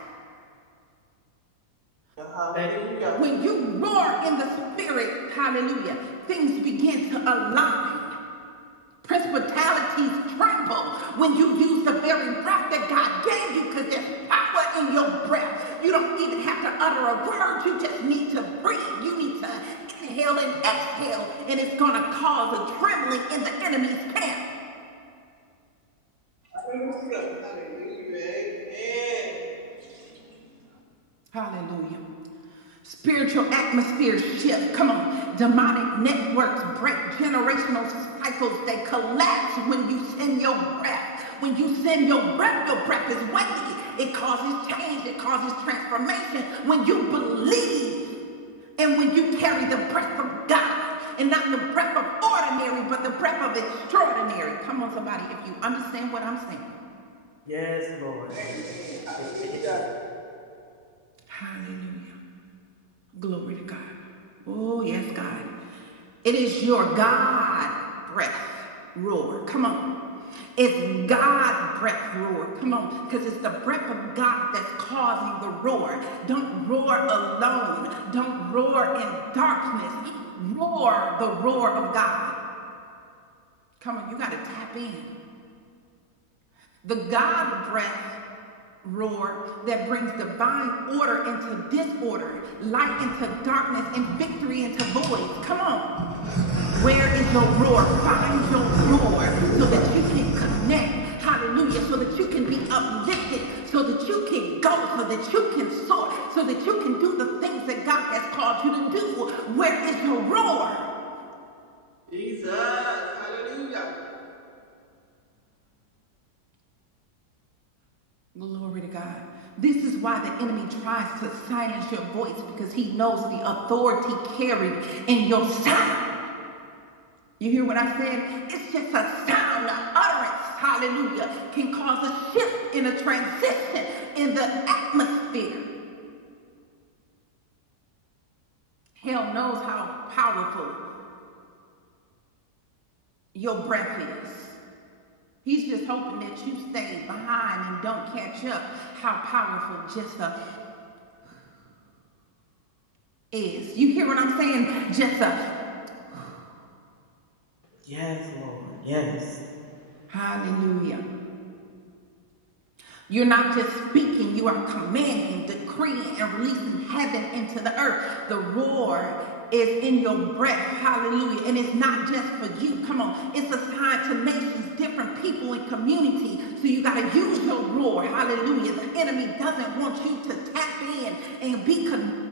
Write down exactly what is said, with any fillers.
When you roar in the spirit, hallelujah, things begin to align. Principalities tremble when you use the very breath that God gave you, because there's power in your breath. You don't even have to utter a word. You just need to breathe. You need to inhale and exhale, and it's going to cause a trembling in the enemy's camp. Hallelujah. Spiritual atmospheres shift. Come on. Demonic networks break generational cycles. They collapse when you send your breath. When you send your breath, your breath is weighty. It causes change. It causes transformation. When you believe and when you carry the breath of God, and not the breath of ordinary, but the breath of extraordinary. Come on, somebody, if you understand what I'm saying. Yes, Lord. Hallelujah. Glory to God. Oh, yes, God. It is your God breath roar. Come on. It's God breath roar. Come on. Because it's the breath of God that's causing the roar. Don't roar alone. Don't roar in darkness. Roar the roar of God. Come on. You got to tap in. The God breath roar that brings divine order into disorder, light into darkness, and victory into void. Come on. Where is your roar? Find your roar so that you can connect. Hallelujah. So that you can be uplifted, so that you can go, so that you can soar, so that you can do the things that God has called you to do. Where is your roar? Jesus. Hallelujah. Glory to God. This is why the enemy tries to silence your voice, because he knows the authority carried in your sound. You hear what I said? It's just a sound, an utterance, hallelujah, can cause a shift in a transition in the atmosphere. Hell knows how powerful your breath is. He's just hoping that you stay behind and don't catch up how powerful just a is. You hear what I'm saying? Just a yes, Lord. Yes. Hallelujah. You're not just speaking, you are commanding, decreeing, and releasing heaven into the earth. The roar is in your breath. Hallelujah. And it's not just for you. Come on. It's a sign to nations, different people in community. So you got to use your roar. Hallelujah. The enemy doesn't want you to tap in and be connected.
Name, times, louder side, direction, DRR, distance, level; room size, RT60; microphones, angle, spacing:
voice 1, 2.2-3.2 26.5-29.4 29.8-30.1 58.3-59.9 98.2-98.3 98.6-99.9 112.1-113.9, right 2 dB, 45° right, -2 dB, 1.9 m, -29 dB
voice 2, 3.1-6.0 6.3-8.1 9.0-24.4 31.3-32.0 32.8-48.1 48.8-56.7 61.3-62.2 63.1-63.9 64.5-65.4 65.7-65.8 66.2-67.7 68.1-68.7 69.0-69.8 70.3-82.3 83.8-85.1 86.8-88.0 88.8-89.4 89.6-95.9 96.7-110.9 118.4-119.2 119.6-126.1 127.4-135.6 139.0-140.8 143.3-144.5 145.5-150.6 151.3-151.4 153.3-155.5 156.1-156.4 160.1-161.0 162.8-182.1, right 3 dB, 65° right, 3 dB, 1.2 m, -25 dB
voice 3, 57.5-58.4 157.8-159.4, left 2 dB, 50° left, 0 dB, 0.4 m, -30 dB
sound 1, 92.6-93.1 93.8-94.3 94.8-95.2 95.9-101.4 101.7-101.8 102.1-102.2 102.4-102.7 103.0-103.5, right 1 dB, 10° right, 1.1 m, -25 dB
16.0 x 8.0 x 4.4 m, 2.4 s
omnidirectional pair, 1.8 m